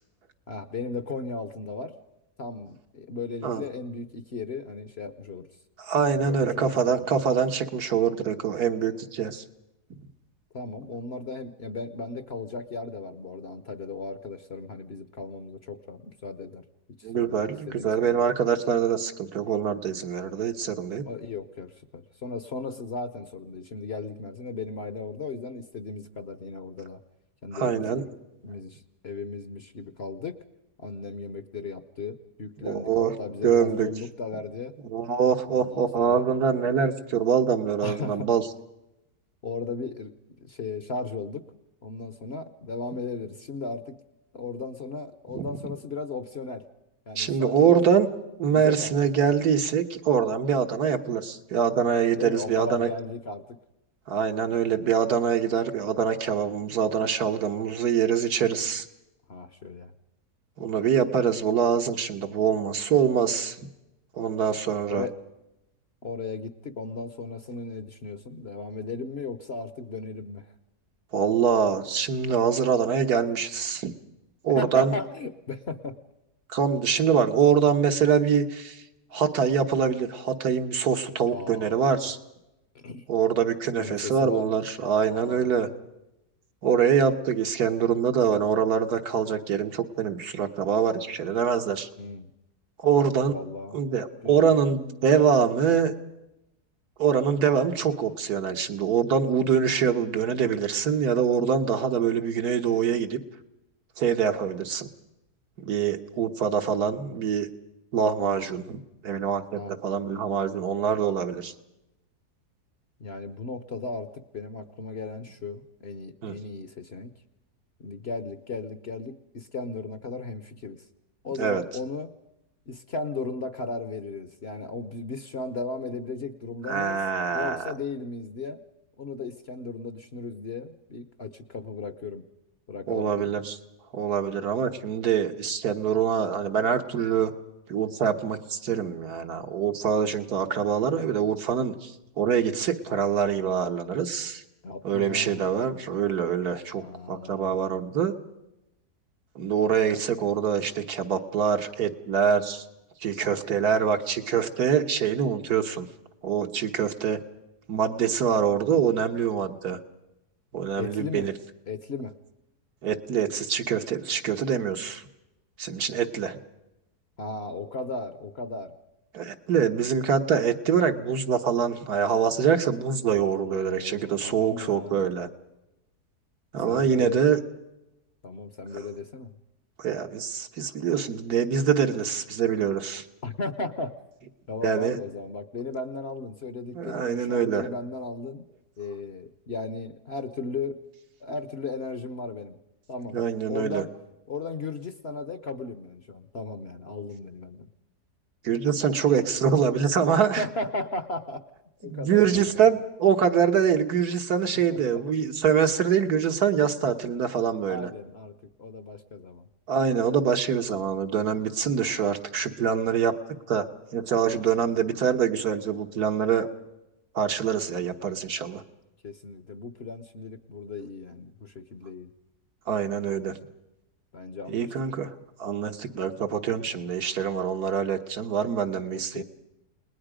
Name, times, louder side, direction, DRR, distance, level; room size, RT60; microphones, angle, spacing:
voice 1, 0.5-1.9 2.4-5.5 6.1-7.2 10.5-16.6 17.0-18.2 21.1-27.0 27.4-28.1 28.4-30.4 30.8-34.7 35.5-36.3 37.8-38.3 39.4-40.1 40.4-41.4 41.8-44.0 44.3-46.6 47.1-47.9 48.5-49.0 52.2-53.4 59.3-59.9 64.9-65.1 66.0-70.5 74.6-76.0 81.3-82.0 82.7-83.0 83.8-84.5 85.1-85.7 92.0-92.3 93.3-93.8 94.2-94.5 109.5-109.7 113.0-117.1 117.8-120.8 121.2-122.1 122.7-127.0 127.3-128.6 129.0-132.2 132.7-133.4 144.6-145.4 146.7-147.5 160.8-161.3 161.7-162.1 167.2-168.7 173.1-175.1 176.7-177.3 178.2-179.4 183.2-184.0 184.5-188.4 188.8-190.8 191.2-192.6 192.9-193.2 193.5-193.9 194.3-197.7 200.4-201.4 201.8-202.7 204.7-205.0 206.8-207.0 207.7-209.4 214.3-214.9 219.0-222.1 224.1-224.7 228.9-229.2, left 3 dB, 45° left, 12 dB, 1.0 m, -36 dB
voice 2, 5.8-9.4 17.0-21.0 27.5-28.0 32.6-33.1 33.4-33.9 34.8-38.4 45.3-45.5 47.1-48.1 48.4-52.9 54.1-58.8 60.6-63.6 64.2-65.1 71.1-73.9 74.4-74.9 76.5-78.8 79.1-82.2 83.1-85.7 86.6-91.9 92.8-93.3 93.7-95.9 97.0-103.2 104.0-104.9 105.6-107.5 107.9-111.5 116.2-116.3 121.4-121.6 126.7-127.7 132.9-133.6 133.9-137.3 137.7-144.4 144.8-148.1 149.3-152.6 153.0-155.9 156.2-157.2 157.7-159.8 160.5-161.3 162.8-165.0 165.6-166.4 169.1-175.3 176.5-177.4 179.8-183.0 184.6-185.0 186.7-187.7 193.1-193.8 198.4-200.4 201.8-207.9 209.7-213.1 213.5-213.6 213.9-216.5 217.1-218.6 222.7-223.3 224.5-225.1 225.4-229.2, right 7 dB, 70° right, 5 dB, 1.8 m, -24 dB
29.0 x 20.0 x 5.0 m, 0.92 s
omnidirectional pair, 1.7 m